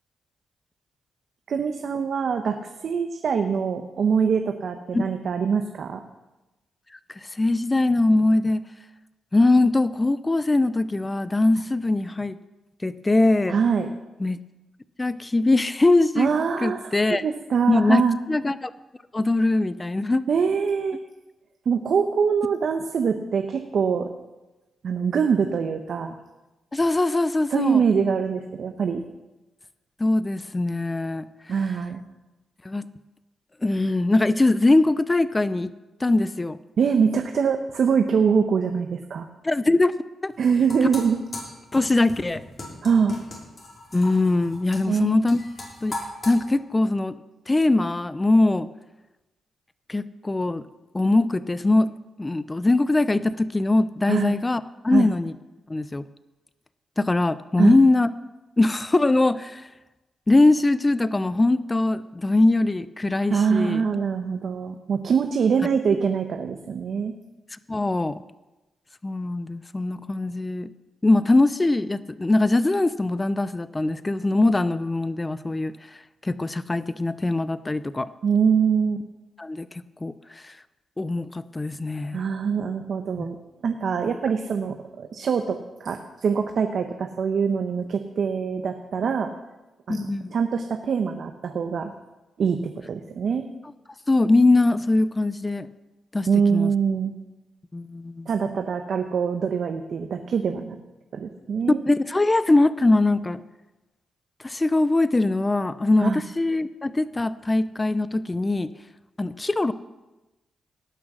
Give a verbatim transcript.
くみさんは学生時代の思い出とかって何かありますか？学生時代の思い出、うーんと、高校生の時はダンス部に入ってて、はい。めちゃくちゃ厳しくああ、そうでて、すか。もう泣きあながら踊るみたいな。ええ、もう高校のダンス部って結構、あの、軍部というか、そうそうそうそうそういうイそう。メージがあるんですけど、やっぱり、そうですね。はい。あれは、うん、なんか一応全国大会に行ったんですよ。えー、めちゃくちゃすごい強豪校じゃないですか。いや、全然、年だけ。はうん、いやでもあ、えそのためとなんか結構そのテーマも結構重くて、その、うんと、全国大会行った時の題材はがい。はい。姉の日記なんですよ。だからもうみんはなあの練習中とかも本当どんより暗いい。ああ、し、なるほど。もう気持ち入れないといけないからですよね。そう、そうなんです。そんな感じ。まあ楽しいやつ、なんかジャズダンスとモダンダンスだったんですけど、そのモダンの部門ではそういう結構社会的なテーマだったりとか、うーん。なんで結構重かったですあね。あ、なるほど。なんか、やっぱりその、ショーとか全国大会とかそういうのに向けてだったら、あの、ちゃんとしたテーマがあった方がいいってことですよね。そう、みんなそういう感じで出しうーてきます。ん。うん、ただただ明るく踊ればいいっていうだけではないってことですね。で、そういうやつもあったのは、なんか、私が覚えてるのは、あの、は私が出た大会の時に、あの、キロロ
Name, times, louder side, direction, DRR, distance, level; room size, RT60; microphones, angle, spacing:
voice 1, 1.5-2.6 2.8-6.0 13.5-13.9 16.2-18.2 20.3-21.0 21.7-24.1 24.8-26.2 27.5-29.0 31.5-32.0 36.8-39.3 40.4-41.2 42.8-43.2 44.9-45.2 54.1-54.4 54.9-55.1 57.6-57.8 63.3-67.1 78.2-79.0 82.1-83.4 83.6-89.3 89.9-91.9 92.4-93.4 96.3-97.1 98.3-100.8 101.1-101.8 106.0-106.2, right 6 dB, 65° right, 6 dB, 0.9 m, -24 dB
voice 2, 7.2-8.6 9.3-12.4 12.8-13.5 14.2-14.4 15.0-16.3 16.6-17.2 17.7-18.0 18.3-18.7 19.1-20.2 26.7-27.8 30.0-31.2 32.6-32.8 33.6-35.7 36.0-36.6 39.4-39.9 40.2-40.3 41.7-42.4 43.9-45.4 45.8-45.9 46.3-47.2 47.5-48.7 49.9-50.6 50.9-51.9 52.2-55.3 55.7-56.0 57.0-58.1 58.6-59.6 60.3-63.8 67.7-68.2 69.0-70.7 71.0-75.7 76.2-78.1 79.4-79.7 80.0-80.1 80.4-80.5 81.0-82.2 83.2-83.3 89.9-90.3 94.1-95.7 96.1-96.7 97.7-98.3 101.9-103.4 104.4-108.7 109.2-109.7, left 2 dB, 25° left, 15 dB, 0.5 m, -21 dB
sound 1, 40.3-46.4, left 2 dB, 40° left, 5.1 m, -38 dB
17.5 x 6.2 x 6.2 m, 1.1 s
cardioid pair, 65°, 0 cm